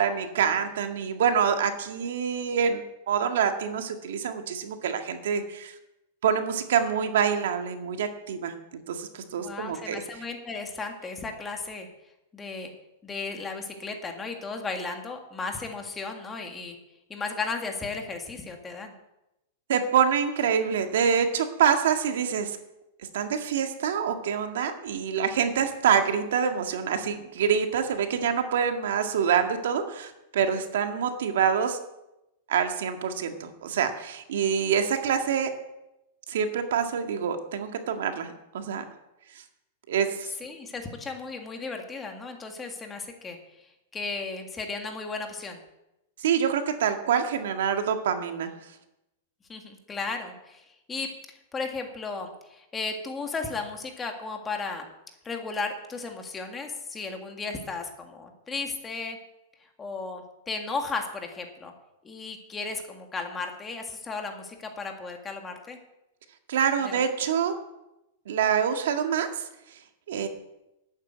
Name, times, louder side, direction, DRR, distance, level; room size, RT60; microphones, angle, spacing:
voice 1, 0.0-5.7 6.2-8.5 8.9-10.0 19.7-22.6 23.1-31.8 32.5-35.5 36.3-38.8 39.9-40.3 46.2-48.5 66.5-67.5 68.3-69.3 70.1-70.3, right 7 dB, 75° right, 6 dB, 1.8 m, -26 dB
voice 2, 9.4-11.9 12.3-12.7 13.0-16.8 17.1-18.9 40.4-45.6 49.5-54.9 55.2-59.2 59.6-61.7 62.0-65.8 66.8-67.0, left 4 dB, 15° left, 3 dB, 1.9 m, -35 dB
11.5 x 9.1 x 8.1 m, 0.91 s
supercardioid pair, 150°, 0 cm